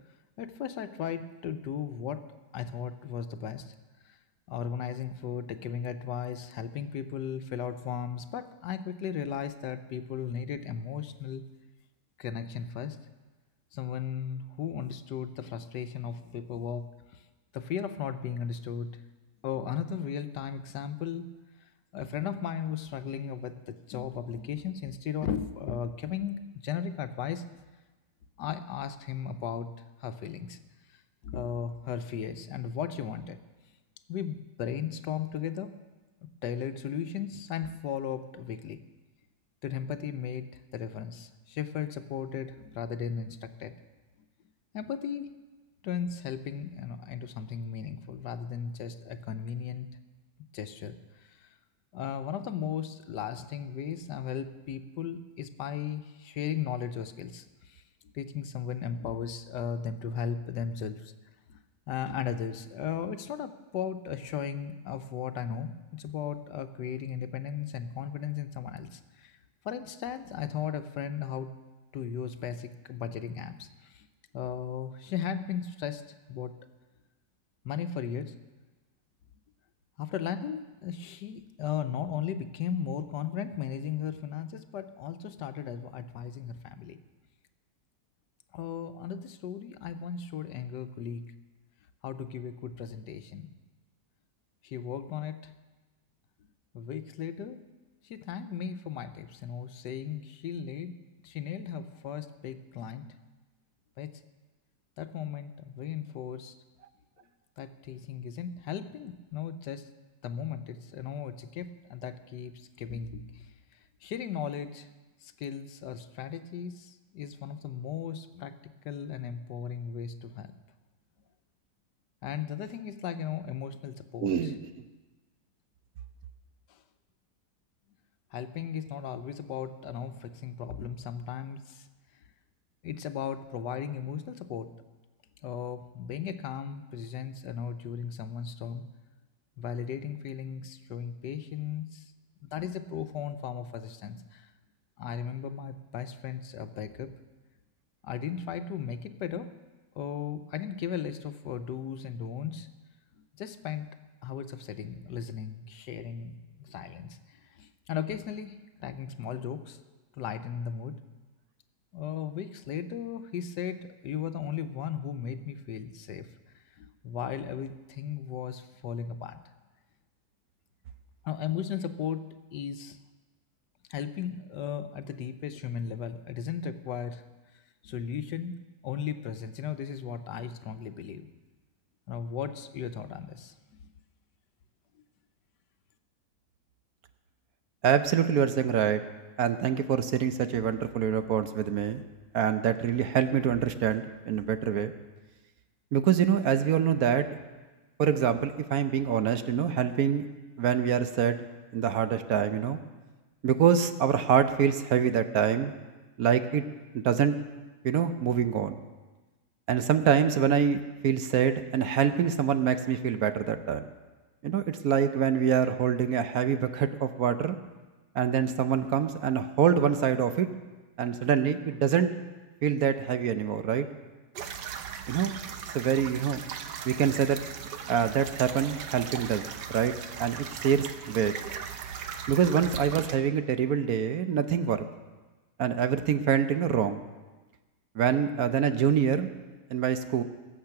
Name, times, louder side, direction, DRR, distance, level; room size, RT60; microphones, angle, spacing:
voice 1, 0.4-2.2 2.5-3.7 4.5-11.4 12.2-13.0 13.7-16.9 17.5-19.0 19.4-21.3 21.9-27.4 28.4-29.7 30.0-30.6 31.2-33.4 34.1-35.7 36.4-38.8 39.6-40.5 40.7-43.7 44.7-45.3 45.8-49.9 50.5-51.0 51.4-51.5 51.9-57.8 58.1-61.1 61.5-69.3 69.6-71.5 71.9-74.1 74.3-76.0 76.3-76.6 77.6-78.3 80.0-87.0 88.5-91.3 92.0-93.6 94.6-95.5 96.7-97.6 98.0-101.0 101.2-103.0 104.0-104.1 105.0-106.5 107.6-109.9 110.2-113.5 114.0-114.9 115.2-118.6 118.8-120.5 122.2-124.5 126.7-126.8 128.3-131.9 132.8-134.7 135.4-138.8 139.6-142.1 142.4-144.5 145.0-147.1 148.0-149.5 150.0-152.7 153.2-153.9 154.2-157.2 157.5-159.8 160.2-161.0 161.9-166.3 166.8-169.4 171.2-173.0 173.9-177.2 177.8-178.6 178.8-181.3 182.1-183.9, left 8 dB, 85° left, 10 dB, 1.4 m, -36 dB
voice 2, 124.2-124.6 187.8-189.0 189.4-192.0 192.3-194.9 195.9-197.3 198.0-200.3 200.6-201.4 201.7-202.8 203.4-205.7 206.2-206.6 206.9-207.3 207.8-208.8 209.7-213.8 214.4-217.6 218.1-220.5 221.0-222.1 222.6-223.9 225.1-225.3 225.7-226.4 226.8-227.4 227.9-229.9 230.2-231.3 232.3-234.9 235.6-237.0 237.9-239.3 239.7-240.2, right 8 dB, 65° right, 10 dB, 1.1 m, -25 dB
sound 1, 224.3-233.2, right 7 dB, 90° right, 1.5 m, -38 dB
21.0 x 7.5 x 5.8 m, 1.2 s
omnidirectional pair, 1.8 m